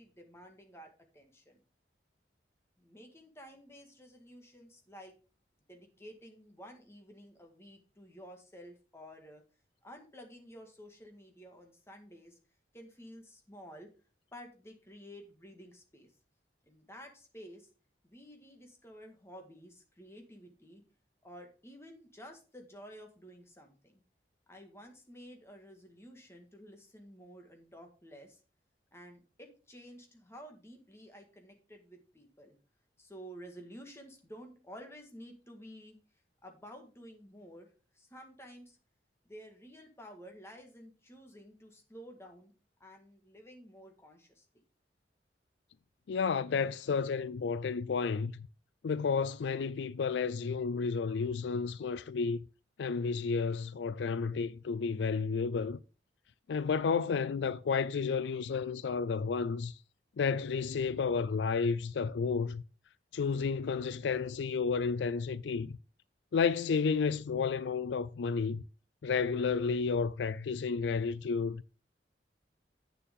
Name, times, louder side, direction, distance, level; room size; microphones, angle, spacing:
voice 1, 0.0-1.6 2.8-5.1 5.7-9.4 9.8-12.3 12.7-13.9 14.3-16.1 16.6-17.7 18.0-20.8 21.2-24.0 24.5-28.4 28.9-32.6 33.0-36.0 36.4-38.8 39.2-42.5 42.8-44.4, equal, 15° left, 1.7 m, -52 dB
voice 2, 46.1-48.4 48.8-52.4 52.8-55.8 56.5-59.8 60.2-62.6 63.1-65.7 66.3-68.6 69.0-71.6, left 5 dB, 80° left, 0.4 m, -31 dB
9.1 x 6.8 x 3.6 m
head